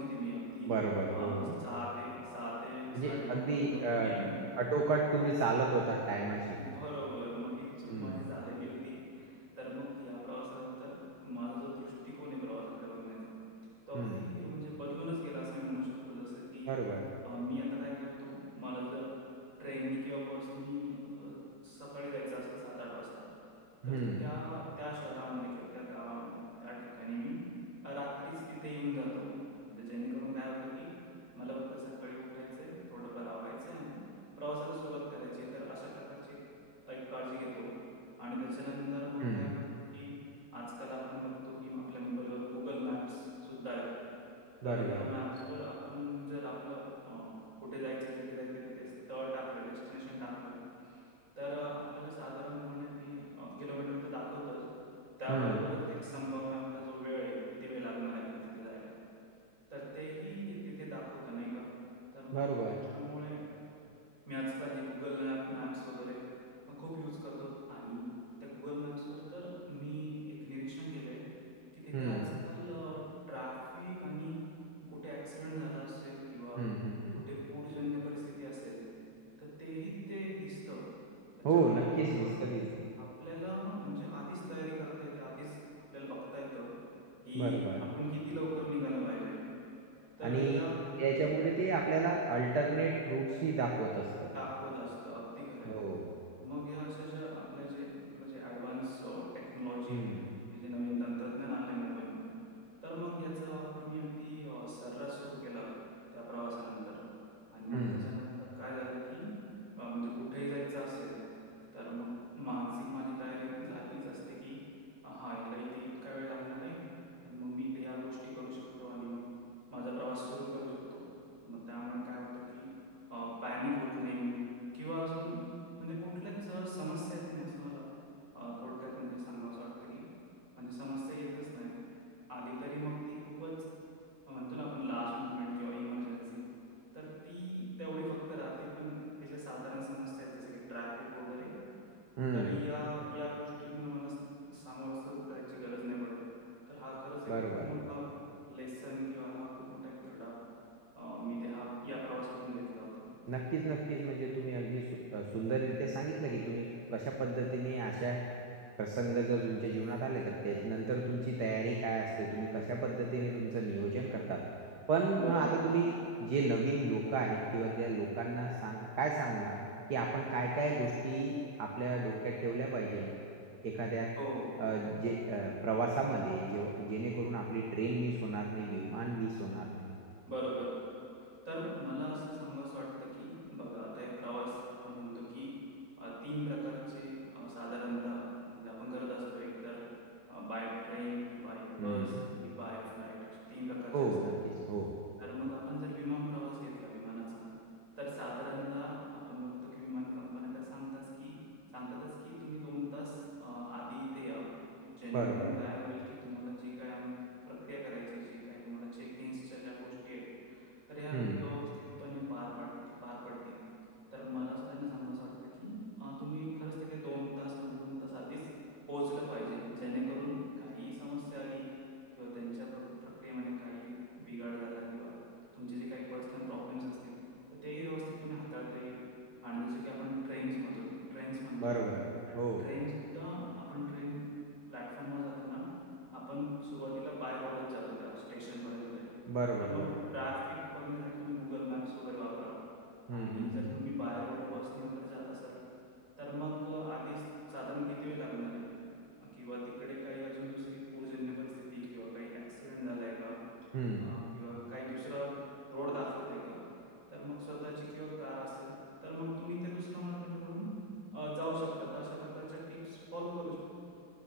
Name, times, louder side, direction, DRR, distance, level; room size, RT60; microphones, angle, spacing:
voice 1, 0.0-0.7 1.1-4.3 5.0-5.3 6.5-10.9 11.2-13.3 13.9-16.7 17.2-19.1 19.6-23.2 23.8-27.4 27.8-29.3 29.7-30.9 31.4-34.0 34.4-36.4 36.9-37.7 38.2-40.1 40.5-43.8 44.6-47.3 47.6-50.5 50.8-51.0 51.4-54.6 55.2-58.9 59.7-61.7 62.1-63.4 64.3-66.2 66.7-68.1 68.4-70.2 70.4-71.2 71.8-73.0 73.3-74.4 74.9-76.6 77.1-78.8 79.4-80.9 81.5-82.3 83.0-85.6 85.9-86.7 87.2-87.7 87.9-89.4 90.2-90.7 91.3-91.7 94.2-95.7 96.4-100.0 100.5-102.3 102.8-105.7 106.1-107.0 107.5-109.3 109.8-111.2 111.7-112.1 112.4-114.6 115.0-116.8 117.2-119.2 119.7-121.0 121.5-122.7 123.1-124.4 124.7-125.4 125.8-127.8 128.3-130.0 130.6-131.7 132.3-133.5 134.3-136.4 136.9-139.0 139.2-141.5 142.3-144.1 144.5-146.2 146.7-148.1 148.5-150.3 151.0-153.1 165.2-165.5 174.2-174.4 180.3-180.7 181.5-185.5 186.0-188.2 188.5-189.8 190.3-194.1 195.2-197.5 198.0-201.4 201.7-204.5 205.0-207.1 207.4-210.2 210.5-213.6 214.1-215.3 215.6-218.4 218.9-220.3 220.6-221.7 222.2-223.9 224.2-225.1 225.5-227.1 227.6-228.9 229.4-231.7 232.6-234.2 234.7-235.7 236.1-239.1 239.6-239.8 240.1-242.6 243.1-245.6 246.2-248.6 249.2-253.4 254.0-255.3 255.7-256.6 257.1-258.7 259.0-260.7 261.1-263.6, equal, 40° right, -6 dB, 5.3 m, -41 dB
voice 2, 0.7-1.6 2.9-4.2 4.6-6.6 7.9-8.2 13.9-14.3 16.7-17.0 23.8-24.3 39.2-39.5 44.6-45.1 55.3-55.6 62.3-62.8 71.9-72.3 76.6-77.2 81.4-82.7 87.4-87.8 90.2-90.6 91.0-94.3 95.7-96.1 99.9-100.4 107.7-108.1 142.2-142.6 147.3-147.7 153.3-158.2 158.8-164.4 164.9-165.9 166.2-169.6 169.9-173.1 173.6-174.1 174.6-179.9 191.8-192.2 193.9-194.9 205.1-205.5 211.1-211.5 231.6-232.1 232.3-232.7 239.3-240.1 243.1-243.8 253.7-254.1, right 3 dB, 55° right, 0 dB, 1.8 m, -33 dB
18.5 x 10.0 x 6.9 m, 2.7 s
omnidirectional pair, 2.2 m